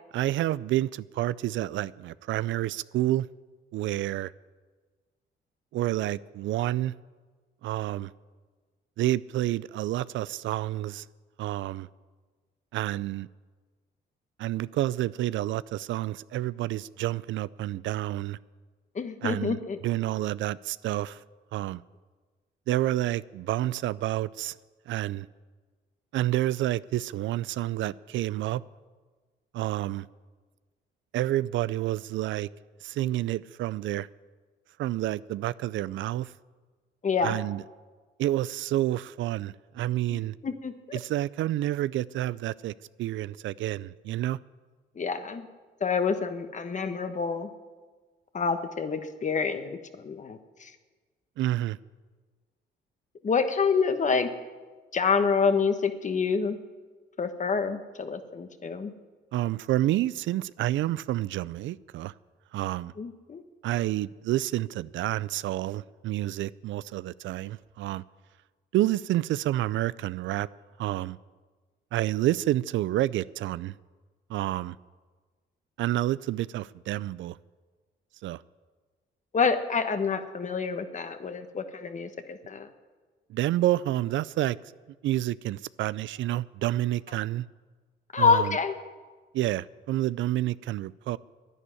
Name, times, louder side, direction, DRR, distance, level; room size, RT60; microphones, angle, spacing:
voice 1, 0.1-3.3 3.7-4.3 5.7-6.9 7.6-8.1 9.0-11.1 11.4-11.9 12.7-13.3 14.4-18.4 19.2-21.2 21.5-21.8 22.7-24.6 24.9-25.3 26.1-28.6 29.5-30.1 31.1-32.5 32.8-34.1 34.8-36.3 37.2-37.6 38.2-40.4 40.9-42.7 43.0-44.4 51.4-51.8 59.3-62.1 62.5-62.9 63.6-68.0 68.7-70.5 70.8-71.2 71.9-73.8 74.3-74.8 75.8-77.4 78.2-78.4 83.3-84.6 85.0-87.5 88.2-88.6 89.3-91.2, right 14 dB, 75° right, 19 dB, 0.4 m, -29 dB
voice 2, 18.9-19.8 37.0-37.3 40.1-41.0 45.0-45.5 45.8-47.5 48.3-50.7 53.2-54.3 54.9-56.6 57.2-58.9 63.0-63.4 79.3-82.7 88.1-88.8, left 5 dB, 40° left, 9 dB, 1.3 m, -27 dB
11.0 x 10.0 x 9.8 m, 1.4 s
cardioid pair, 90°, 20 cm